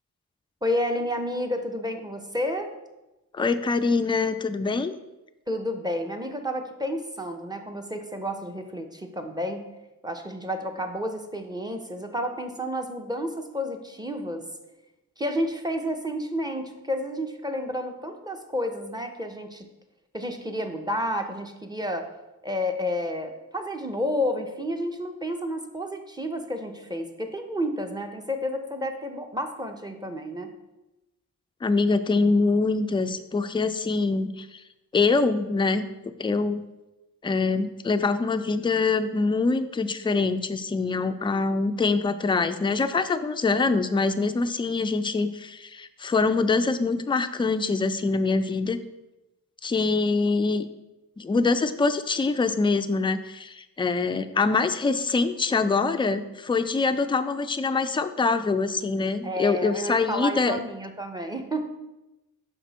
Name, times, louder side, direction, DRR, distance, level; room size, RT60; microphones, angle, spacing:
voice 1, 0.6-2.7 5.5-9.6 10.0-14.4 15.2-19.6 20.1-22.1 22.4-30.5 59.2-61.7, equal, 10° right, 4 dB, 0.7 m, -30 dB
voice 2, 3.3-4.9 31.6-34.6 34.9-35.8 36.2-36.6 37.2-48.8 49.6-50.7 51.2-60.6, left 4 dB, 15° left, 9 dB, 0.3 m, -24 dB
6.0 x 4.4 x 4.1 m, 1.0 s
cardioid pair, 70°, 34 cm